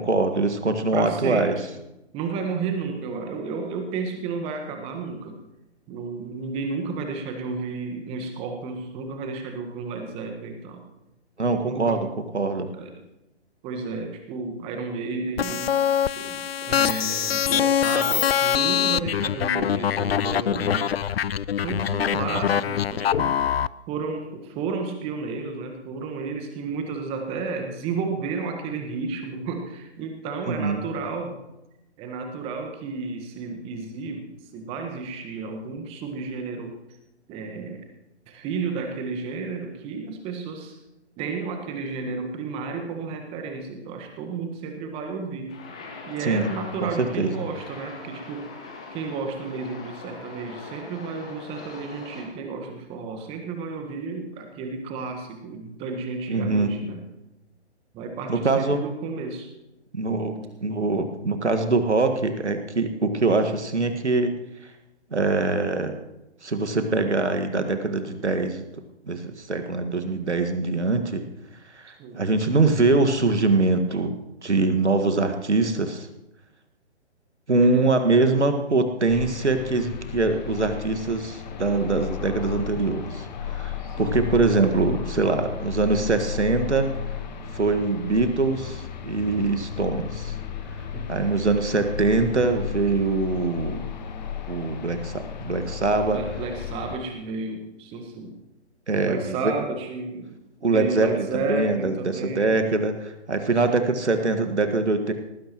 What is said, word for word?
Concordo, eles continuam para sempre. atuais. Não vai morrer nunca. Eu, eu, eu, eu penso que não vai acabar nunca. Não- ninguém nunca vai deixar de ouvir um Scorpions, nunca vai deixar de ouvir um Led Zeppelin e tal. Não, Nunca. concordo, concordo. Pois é, tipo, Iron Maiden, é, Metallica, ninguém nunca vai deixar de ouvir, porque foi popular, foram, foram os pioneiros, né? Foram eles que muitas vezes até desenvolveram aquele ritmo. Então é Uhum. natural, é natural que se, exi- se vai existir algum subgênero é, filho daquele gênero, que as pessoas tenham aquele gênero primário como referência. Então acho que todo mundo sempre vai ouvir. E é Sim, com natural de quem certeza. gosta, né? Porque, tipo, quem gosta mesmo de sertanejo sempre vai ouvir o sertanejo antigo. Quem gosta de forró sempre vai ouvir aquele clássico da de antigamente, Uhum. né? Vai No partir sempre do caso, começo. no, no, no caso do rock, é que o que eu acho assim é que é, se você pegar aí da década de dez do- desse século, né, dois mil e dez em diante, a Sim. gente não vê o surgimento de novos artistas com a mesma potência que, que os artistas da- das décadas anteriores. Porque, por exemplo, sei lá, nos anos sessenta foi Beatles e Stones. Aí nos anos setenta veio o Black, Sa- Black Sabbath, Black, Black Sabbath veio, sim, sim. Black Sabbath, o Led veio Led Zeppelin também é da- Zeppelin dessa também. década. Aí final da década de setenta, década de oitenta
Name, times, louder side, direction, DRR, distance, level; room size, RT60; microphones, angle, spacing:
voice 1, 0.1-1.5 11.4-12.0 12.3-12.7 30.5-30.8 46.3-46.5 46.8-47.4 56.3-56.7 58.3-58.8 59.9-60.4 60.6-64.3 65.1-66.0 66.4-68.7 69.0-71.2 71.8-74.1 74.4-76.1 77.5-83.3 83.5-86.9 87.5-90.4 91.1-93.9 94.5-96.2 98.9-99.5 100.6-105.1, right 3 dB, 80° right, 7 dB, 1.8 m, -23 dB
voice 2, 0.9-1.7 2.1-5.4 5.9-10.8 11.6-12.1 12.7-12.9 13.6-15.7 16.1-21.0 21.6-23.4 23.9-31.4 32.0-36.8 37.3-37.8 38.3-40.8 41.2-45.6 46.1-48.5 48.9-57.0 57.9-59.5 60.3-60.5 72.0-72.2 77.6-77.9 83.8-84.3 90.9-91.3 96.1-98.3 99.0-100.4 100.7-102.6 103.6-103.9, right 4 dB, 15° right, 5 dB, 1.5 m, -32 dB
sound 1, 15.4-23.7, left 9 dB, 60° left, 0.4 m, -23 dB
sound 2, 45.5-52.2, left 3 dB, 5° left, 0.4 m, -41 dB
sound 3, 79.1-97.0, left 8 dB, 40° left, 1.4 m, -34 dB
18.5 x 15.5 x 3.1 m, 0.94 s
figure-of-eight pair, 135°, 34 cm